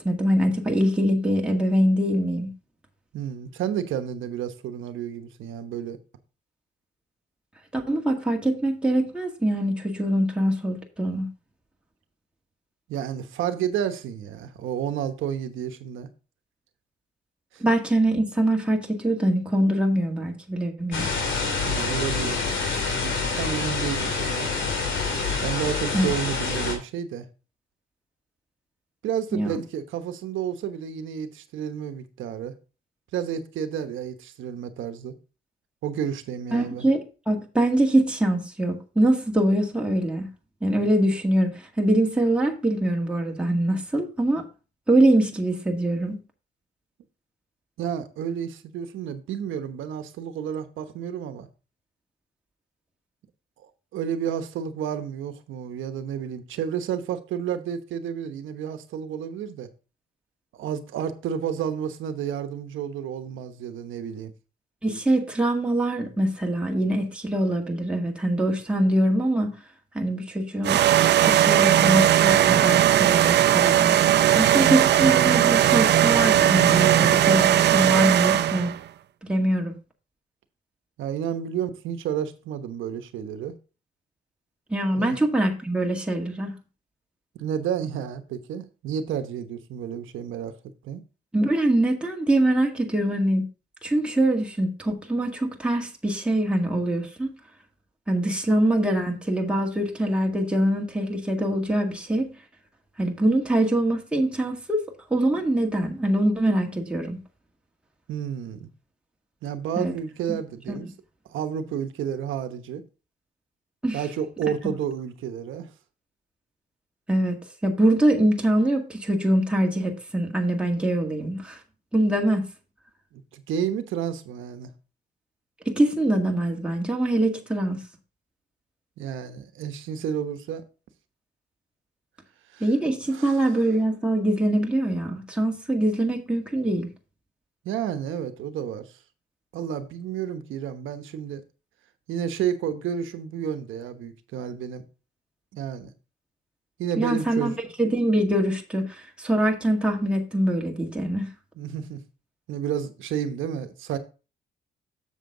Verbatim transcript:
etmedim. Hani acaba ilgili bir ebeveyn değil miyim? Hmm, sen de kendinde biraz sorun arıyor gibisin yani böyle. Evet, ama bak fark etmek gerekmez mi yani çocuğunun trans olduğunu? Yani fark edersin ya. O on altı on yedi yaşında. Belki hani insanlar fark ediyor da hani konduramıyor belki bilemiyorum. Yani olabilir. Tam emin değilim şimdi. Ben daha çok sorunu böyle bir şey de. Biraz da Ya belki kafasında olsa bile yine yetiştirilme miktarı. Biraz etki eder ya yetiştirilme tarzı. O görüşteyim yani ben. bence bak bence hiç şansı yok. Nasıl doğuyorsa öyle. Yani öyle düşünüyorum. Hani bilimsel olarak bilmiyorum bu arada hani nasıl ama öyleymiş gibi hissediyorum. Ya öyle hissediyorsun da bilmiyorum, ben hastalık olarak bakmıyorum ama öyle bir hastalık var mı yok mu ya da ne bileyim çevresel faktörler de etki edebilir. Yine bir hastalık olabilir de az, arttırıp azalmasına da yardımcı olur olmaz ya da ne bileyim. Bir şey travmalar mesela yine etkili olabilir. Evet hani doğuştan diyorum ama hani bir çocuğun aşıya yapılması ya da aşıya kalması. Aslında çocukla ilgili bir çalışma var sanırım ya da bir geliştirme var mı yok mu bilemiyorum. Ya inan biliyor musun, hiç araştırmadım böyle şeyleri. Ya ben Ya çok meraklıyım böyle şeylere. neden ya peki? Niye tercih ediyorsun böyle bir şey merak etmeyi? Böyle neden diye merak ediyorum hani. Çünkü şöyle düşün, topluma çok ters bir şey hani oluyorsun. Hani dışlanma garantili bazı ülkelerde canının tehlikede olacağı bir şey. Hani bunun tercih olması imkansız. O zaman neden? Hani onu da merak ediyorum. Hmm. Ya bazı Evet. ülkeler dediğimiz Avrupa ülkeleri harici, daha çok Orta Doğu ülkeleri. Evet. Ya burada imkanı yok ki çocuğum tercih etsin. Anne ben gay olayım. Bunu demez. Gay mi trans mı yani? İkisini de demez bence ama hele ki trans. Yani eşcinsel olursa Ya yine eşcinseller böyle biraz daha gizlenebiliyor ya. Transı gizlemek mümkün değil. yani evet, o da var. Vallahi bilmiyorum ki İrem, ben şimdi yine şey ko- görüşüm bu yönde ya, büyük ihtimal benim. Yani yine Yani benim senden çöz beklediğim bir görüştü. Sorarken tahmin ettim böyle diyeceğini. Yine biraz şeyim değil mi?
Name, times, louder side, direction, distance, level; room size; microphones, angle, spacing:
voice 1, 0.0-2.5 7.7-11.3 17.6-21.1 25.9-26.1 29.3-29.6 36.5-40.3 40.6-44.4 44.9-46.2 64.8-69.5 69.9-70.8 71.2-78.7 79.2-79.7 84.7-86.5 91.3-93.5 93.8-97.3 98.1-102.3 103.0-104.8 105.1-107.2 109.8-109.9 110.3-110.4 110.7-110.8 113.8-114.0 117.1-117.4 117.6-121.6 121.9-122.5 125.7-127.8 132.6-136.9 147.0-147.5 147.8-151.3, right 1 dB, 5° right, 1.9 m, -23 dB
voice 2, 3.1-6.0 12.9-16.1 17.5-17.6 21.7-22.5 23.0-24.5 25.4-27.3 29.0-32.5 33.1-35.2 35.8-36.9 47.8-51.5 53.9-59.7 60.5-64.3 81.0-83.5 85.0-85.2 87.3-90.5 90.8-91.0 108.1-108.7 109.4-110.9 111.3-112.8 113.9-115.7 123.1-124.7 129.0-130.6 132.5-132.7 133.1-133.4 137.6-138.9 139.5-141.4 142.1-144.8 145.5-145.9 146.8-147.5 151.6-152.0 152.5-154.0, right 8 dB, 80° right, 1.1 m, -31 dB
sound 1, 20.9-26.8, left 4 dB, 70° left, 2.8 m, -27 dB
sound 2, 70.6-78.8, right 11 dB, 60° right, 0.5 m, -18 dB
7.1 x 7.0 x 3.8 m
cardioid pair, 90°, 20 cm